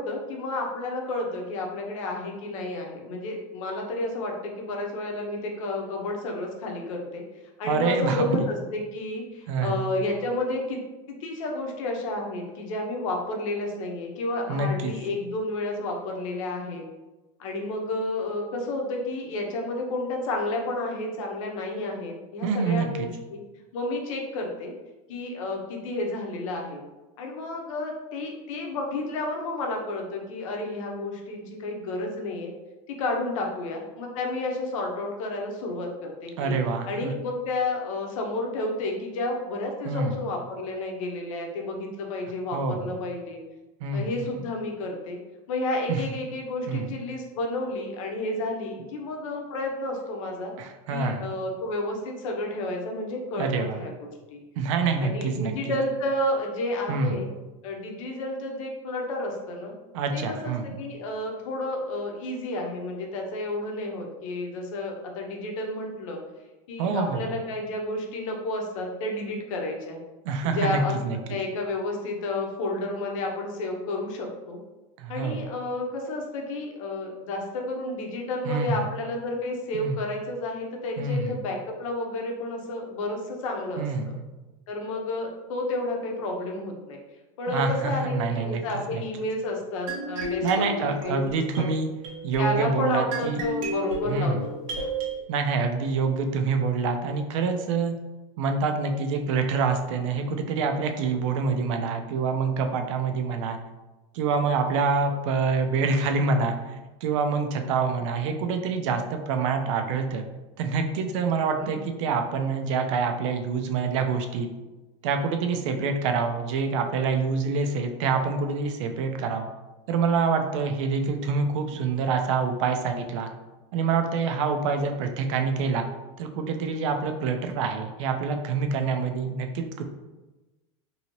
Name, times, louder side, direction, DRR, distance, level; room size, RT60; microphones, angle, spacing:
voice 1, 0.0-7.2 7.6-10.8 11.1-16.8 17.4-23.4 23.7-24.7 25.1-26.8 27.2-32.5 32.9-36.5 36.8-43.4 43.9-45.2 45.5-50.5 50.9-54.4 55.0-57.3 57.6-59.7 60.1-66.2 66.7-70.0 70.4-70.9 71.3-74.6 75.1-84.1 84.7-87.0 87.4-91.2 91.6-91.7 92.4-94.6 111.6-111.8, left 2 dB, 80° left, 1 dB, 0.7 m, -31 dB
voice 2, 7.6-8.4 9.5-9.9 14.5-14.9 22.4-23.1 36.4-37.1 39.8-40.2 42.5-42.9 43.8-44.1 45.9-46.0 46.7-46.9 50.6-51.3 53.4-53.8 54.6-55.5 56.9-57.2 59.9-60.8 66.8-67.4 70.3-71.2 75.0-75.4 78.5-78.8 79.7-80.0 81.0-81.3 83.8-84.3 87.5-88.6 88.9-89.0 90.4-91.9 92.2-93.4 94.1-94.4 95.3-97.9 98.4-103.6 104.1-110.2 110.6-114.5 115.0-119.5 119.9-123.3 123.7-125.9 126.2-129.8, right 4 dB, 70° right, 5 dB, 0.5 m, -26 dB
sound 1, 89.9-95.1, right 2 dB, 85° right, 1.0 m, -33 dB
2.7 x 2.7 x 3.0 m, 1.1 s
supercardioid pair, 150°, 17 cm